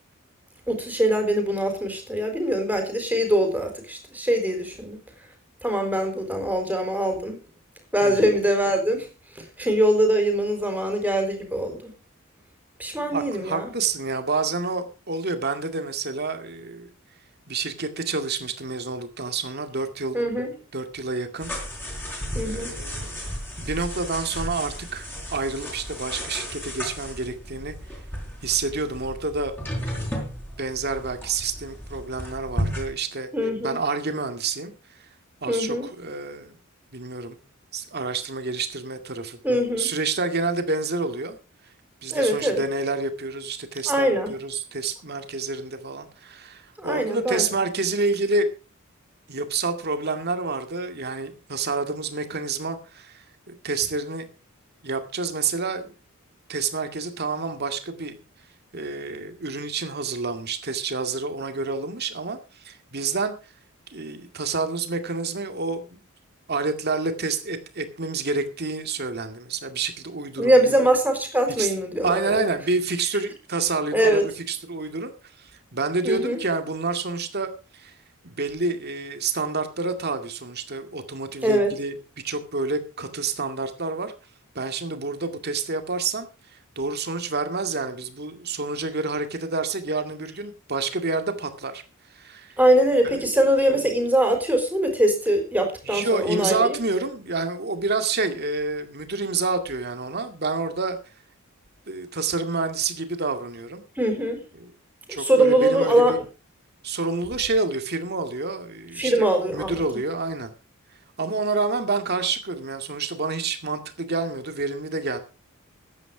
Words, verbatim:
O tür şeyler beni bunaltmıştı. Ya bilmiyorum, belki de şeyi doldu artık işte. Şey diye düşündüm. Tamam, ben buradan alacağımı aldım. Vereceğimi de verdim. Yolları ayırmanın zamanı geldi gibi oldu. Pişman Ha- değilim ya. Haklısın ya, bazen o oluyor. Bende de mesela e, bir şirkette çalışmıştım mezun olduktan sonra dört yıl Hı hı. dört yıla yakın. Hı hı. Bir noktadan sonra artık ayrılıp işte başka şirkete geçmem gerektiğini hissediyordum. Orada da benzer belki sistemik problemler vardı. İşte Hı ben hı. Ar-Ge mühendisiyim. Hı Az çok hı. e, bilmiyorum, araştırma geliştirme tarafı. Hı Bu hı. süreçler genelde benzer oluyor. Biz de Evet, sonuçta evet. deneyler yapıyoruz, işte testler Aynen. yapıyoruz, test merkezlerinde falan. Orada Aynen, da test ben. merkeziyle ilgili yapısal problemler vardı. Yani tasarladığımız mekanizma e, testlerini yapacağız. Mesela test merkezi tamamen başka bir e, ürün için hazırlanmış. Test cihazları ona göre alınmış ama bizden e, tasarladığımız mekanizmayı o aletlerle test et- etmemiz gerektiği söylendi. Mesela bir şekilde uydurun. Ya bize masraf Fix, çıkartmayın mı diyorlar aynen yani. aynen bir fikstür tasarlayın, ona bir Evet. fikstür uydurun. Ben de Hı diyordum ki hı. yani bunlar sonuçta belli e, standartlara tabi sonuçta, otomotivle Evet. ilgili birçok böyle katı standartlar var. Ben şimdi burada bu testi yaparsam doğru sonuç vermez, yani biz bu sonuca göre hareket edersek yarın bir gün başka bir yerde patlar. Aynen öyle. Peki sen oraya mesela imza atıyorsun değil mi? Testi yaptıktan sonra Yo, imza onaylayıp. atmıyorum. Yani o biraz şey, e, müdür imza atıyor yani ona. Ben orada e, tasarım mühendisi gibi davranıyorum. Hı hı. Çok böyle benim Sorumluluğunu öyle bir alan sorumluluğu şey alıyor, firma alıyor, firma işte alıyor, müdür anladım. alıyor aynen. Ama ona rağmen ben karşı çıkıyordum, yani sonuçta bana hiç mantıklı gelmiyordu, verimli de gel.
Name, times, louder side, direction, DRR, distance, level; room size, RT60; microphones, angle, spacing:
voice 1, 0.7-5.0 5.6-7.4 7.9-9.1 9.6-11.9 12.8-13.7 20.1-20.5 22.3-22.7 33.3-33.8 35.5-35.9 39.4-39.9 42.1-42.6 43.9-44.3 46.8-47.4 70.4-72.5 73.9-74.2 76.0-76.4 81.4-81.7 92.6-96.8 104.0-104.4 105.1-106.2 109.0-109.8, right 1 dB, 10° right, 4 dB, 4.3 m, -22 dB
voice 2, 8.0-8.4 13.1-16.9 17.5-20.2 20.7-21.5 22.4-27.7 28.4-29.5 30.6-33.3 33.6-34.7 35.4-36.6 36.9-37.4 37.7-39.4 39.8-41.4 42.0-48.5 49.3-54.3 54.8-55.9 56.5-58.2 58.7-62.4 62.6-63.3 63.9-66.0 66.5-70.8 71.6-71.7 72.0-75.1 75.4-77.9 78.2-82.0 82.2-84.1 84.6-86.3 86.8-91.8 92.1-92.5 93.0-93.2 95.8-101.0 101.9-103.8 104.6-104.7 105.1-106.2 106.8-110.5 111.2-115.2, right 3 dB, 50° right, 7 dB, 2.1 m, -28 dB
sound 1, 21.4-32.9, equal, 10° left, 4.9 m, -34 dB
14.5 x 10.0 x 5.0 m, 0.34 s
head